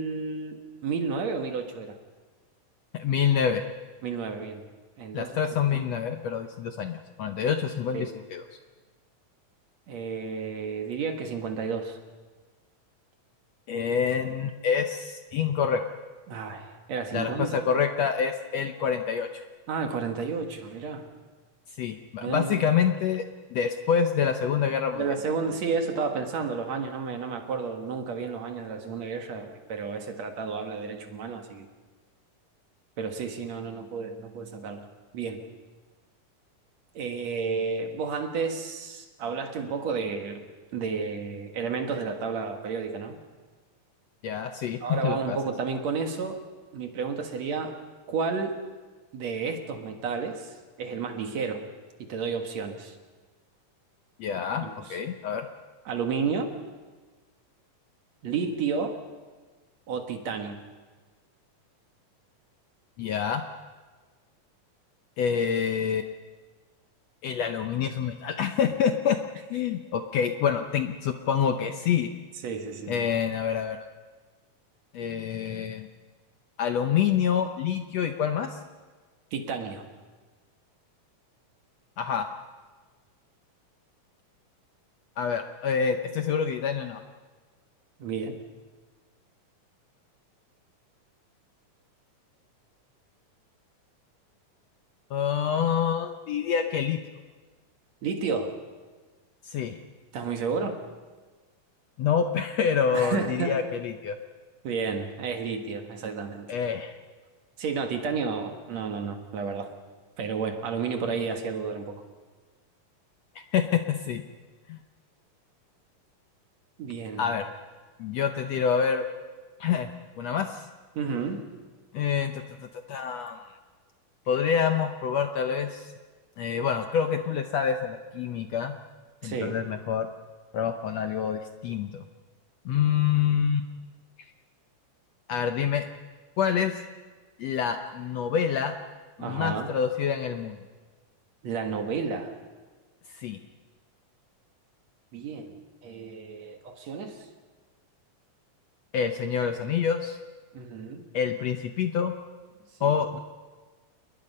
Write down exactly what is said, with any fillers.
¿mil nueve o mil ocho era? mil nueve. mil nueve, bien. Entonces, las tres son mil nueve, pero distintos años. cuarenta y ocho, cincuenta y cincuenta y dos. Eh, diría que cincuenta y dos. En... Es incorrecto. Ay, era la respuesta correcta es el cuarenta y ocho. Ah, el cuarenta y ocho, mirá. Sí, mirá. Básicamente después de la Segunda Guerra Mundial. De la segunda, sí, eso estaba pensando, los años, no me, no me acuerdo nunca bien los años de la Segunda Guerra, pero ese tratado habla de derechos humanos, así que... Pero sí, sí, no, no, no pude, no pude sacarlo. Bien. Eh, vos antes hablaste un poco de, de elementos de la tabla periódica, ¿no? Ya, sí. Ahora vamos un poco también con eso. Mi pregunta sería, ¿cuál de estos metales es el más ligero? Y te doy opciones. Ya, ok, a ver. Aluminio, litio o titanio. Ya. Eh, el aluminio es un metal. Ok, bueno, te, supongo que sí. Sí, sí, sí. Eh, a ver, a ver. Eh, aluminio, litio y ¿cuál más? Titanio. Ajá. A ver, eh, estoy seguro que titanio no. Bien. Uh, diría que litio. ¿Litio? Sí. ¿Estás muy seguro? No, pero diría que litio. Bien, es litio, exactamente. Eh. Sí, no, titanio, no, no, no, la verdad. Pero bueno, aluminio por ahí hacía dudar un poco. Sí. Bien. A ver, yo te tiro a ver una más. Uh-huh. eh, ta, ta, ta, ta. Podríamos probar tal vez, eh, bueno, creo que tú le sabes a la química, sí. Entonces mejor probamos con algo distinto. Mm. A ver, dime, ¿cuál es la novela Ajá. más traducida en el mundo? ¿La novela? Sí. Bien. Eh, ¿Opciones? El Señor de los Anillos, uh-huh. El Principito, sí. o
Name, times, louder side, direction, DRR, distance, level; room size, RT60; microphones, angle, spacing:
voice 1, 0.0-2.0 4.0-4.6 5.0-5.4 5.7-5.8 7.9-8.1 9.9-12.0 16.3-17.5 19.7-21.1 22.2-22.8 24.9-31.7 33.0-34.9 35.1-35.4 36.9-40.4 40.7-43.2 44.8-46.4 46.7-47.8 48.1-48.5 49.1-51.7 52.1-53.0 54.6-55.0 55.9-56.5 58.2-58.9 59.9-60.6 72.4-73.1 79.3-79.8 88.0-88.4 98.0-98.5 100.1-100.8 102.9-103.6 104.6-106.5 107.6-109.7 110.2-112.0 116.8-117.3 120.9-121.4 129.2-129.6 139.2-139.7 141.4-142.3 145.1-145.5 145.8-147.3 150.5-151.1 152.8-153.0, right 5 dB, 60° right, 5 dB, 2.5 m, -31 dB
voice 2, 2.9-3.6 5.1-8.4 13.7-15.8 17.1-19.4 21.8-23.2 23.5-25.0 44.2-45.4 54.2-55.5 63.0-63.4 65.2-66.1 67.2-69.2 69.5-72.1 72.9-73.9 74.9-75.9 76.6-78.6 82.0-82.3 85.2-87.0 95.1-97.0 99.4-99.8 102.0-104.2 106.5-106.9 113.3-114.2 114.7-114.8 117.2-117.5 118.0-119.0 119.6-119.9 120.2-120.7 121.9-123.4 124.3-125.9 126.4-128.8 129.2-130.1 130.5-132.0 132.6-133.6 135.3-135.9 136.4-136.8 137.4-138.8 139.2-140.6 143.1-143.4 148.9-150.2 151.1-152.1 152.8-153.2, left 7 dB, 70° left, 6 dB, 1.7 m, -27 dB
28.5 x 21.0 x 5.5 m, 1.4 s
omnidirectional pair, 3.8 m